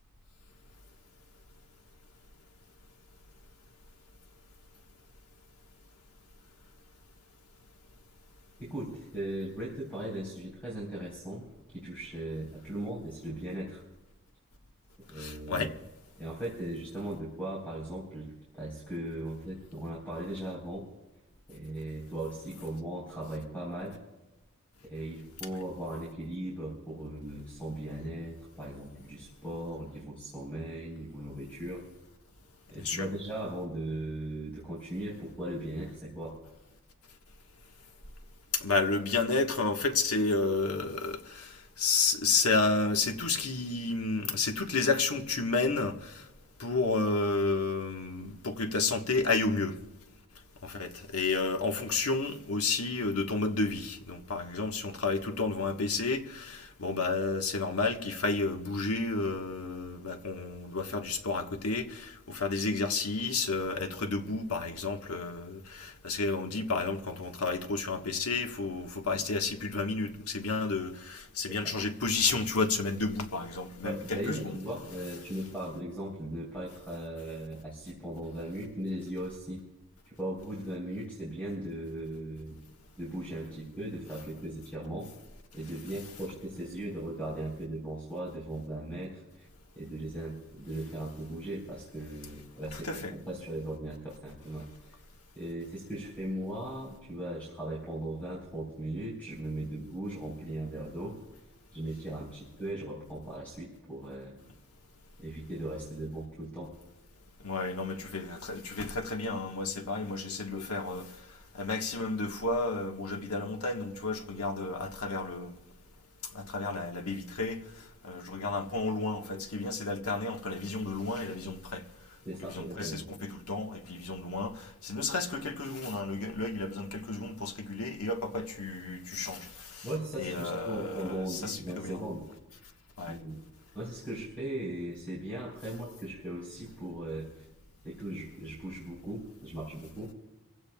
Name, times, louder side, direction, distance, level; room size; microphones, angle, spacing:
voice 1, 8.6-11.5 11.7-13.8 15.1-15.7 16.2-20.9 21.5-24.0 24.8-31.8 32.7-36.4 71.5-71.7 73.8-79.6 80.1-82.6 83.0-85.1 85.5-89.5 89.8-95.0 95.4-101.2 101.7-104.4 105.2-106.7 122.3-123.0 129.8-132.2 133.1-133.4 133.7-137.4 137.8-140.1, right 1 dB, 5° left, 3.9 m, -38 dB
voice 2, 15.2-15.7 32.8-33.1 38.5-46.2 46.6-49.8 50.6-74.6 92.7-93.1 107.4-111.1 111.5-115.6 116.3-117.6 118.0-121.8 122.4-129.9 130.2-132.0 133.0-133.2, left 3 dB, 80° left, 1.4 m, -31 dB
27.0 x 16.0 x 2.3 m
head